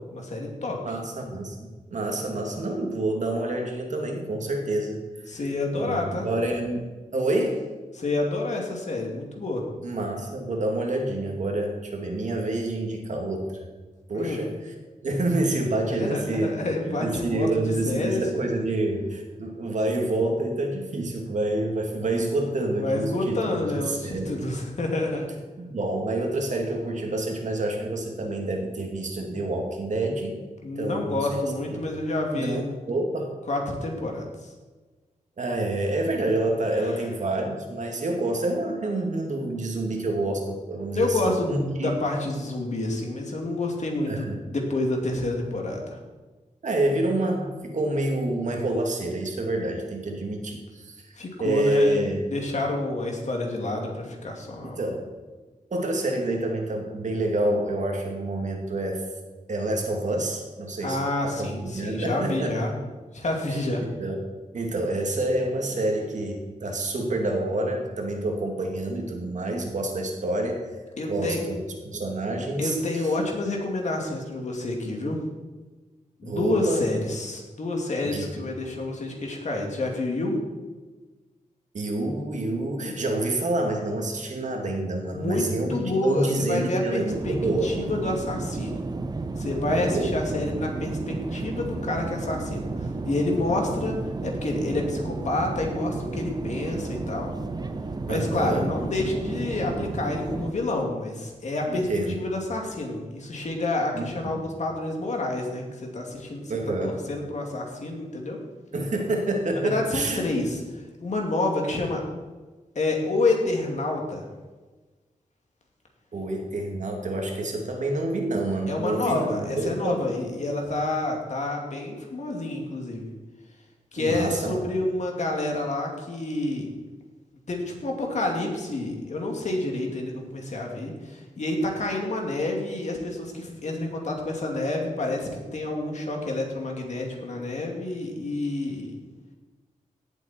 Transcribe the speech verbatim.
Uma série top. Massa, massa. Massa, massa. Não, vou dar uma olhadinha também, com certeza. Você ia adorar, tá? Agora, oi? Você ia adorar essa série, muito boa. Massa, vou dar uma olhadinha. Agora, deixa eu ver, minha vez de indicar outra. Poxa, Hum. nesse bate, nesse, Bate e nesse, volta de vamos dizer assim, essa séries, coisa de vai e volta, e tá difícil, vai, vai, vai esgotando aqui vai os esgotando, títulos né, de os série. títulos. Bom, aí outra série que eu curti bastante, mas eu acho que você também deve ter visto é The Walking Dead. Não Então, não sei gosto muito, se. mas eu já vi Não? Opa! quatro temporadas. Ah, é, é verdade, ela, tá, ela tem vários, mas eu gosto. É, uma- é um mundo de zumbi que eu gosto, vamos dizer Eu assim. gosto da Que, parte de zumbi, assim, mas eu não gostei muito é, depois da terceira temporada. é, virou uma. Ficou meio uma enrolaceira, isso é verdade, tem que admitir. Ficou, né? É, Deixaram a história de lado pra ficar só. então, outra série que daí também tá bem legal, eu acho, no momento é, é Last of Us. Não sei se Ah, tá sim, sim, acompanhando. já vi já. Já vi já. Então, então, essa é uma série que tá super da hora, eu também tô acompanhando e tudo mais, gosto da história, Eu gosto tenho, dos eu personagens. tenho ótimas recomendações pra você aqui, viu? Duas Opa, séries. Duas séries que vai deixar você de queixo caído. Já viu You? eu, eu já ouvi falar, mas não assisti nada ainda, mano. Mas Muito realmente estão boa. Você vai dizendo ver que a ela é muito boa. perspectiva do assassino. Você vai assistir a série na perspectiva do cara que é assassino. E ele mostra, é porque ele ele é psicopata e mostra o que ele pensa e tal. Mas claro, Aham, não deixe de aplicar ele como vilão, mas é a perspectiva do assassino. Isso chega a questionar alguns padrões morais, né? Que você tá assistindo, você tá aham. torcendo pro assassino, entendeu? Na verdade, são três. Uma nova que chama é, O Eternauta. O Eternauta, eu acho que esse eu também não vi, não, É mano. uma Não vi, nova, não. essa é nova Opa, e, e ela tá, tá bem famosinha, inclusive. Que é massa. sobre uma galera lá que teve tipo um apocalipse, eu não sei direito ainda que eu comecei a ver. E aí tá caindo uma neve e as pessoas que entram em contato com essa neve parece que tem algum choque eletromagnético na neve e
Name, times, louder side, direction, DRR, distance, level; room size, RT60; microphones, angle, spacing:
voice 1, 0.1-0.8 5.3-6.3 7.9-9.6 14.1-14.5 15.9-18.2 22.8-25.3 30.6-32.6 33.5-34.5 40.9-46.0 51.2-52.0 52.3-54.8 60.8-62.7 63.1-63.8 71.0-71.4 72.6-75.2 76.2-80.4 85.1-87.3 87.6-88.8 89.4-93.9 94.2-97.3 98.1-101.9 102.1-106.4 106.8-108.4 109.6-110.6 111.0-112.0 112.7-114.2 118.7-123.1 123.9-126.7 127.5-139.0, left 2 dB, 60° left, 1 dB, 2.6 m, -28 dB
voice 2, 0.8-5.0 5.3-5.4 5.7-7.6 9.8-13.5 14.1-14.7 15.0-16.6 16.9-24.3 25.7-30.4 30.8-31.3 32.3-33.3 35.4-41.9 44.1-44.4 46.6-52.3 54.6-55.0 55.7-59.0 59.5-62.6 64.0-64.2 64.5-70.6 71.1-71.6 71.9-73.1 76.2-76.8 78.0-78.3 81.7-87.7 89.7-90.4 98.1-98.7 101.7-102.2 103.9-104.4 106.5-107.0 108.7-110.3 116.1-120.1 124.0-124.6, right 2 dB, 65° right, 2 dB, 2.2 m, -28 dB
sound 1, 87.1-100.5, right 3 dB, 30° right, 0.8 m, -32 dB
17.5 x 7.9 x 4.5 m, 1.3 s
wide cardioid pair, 110°, 14 cm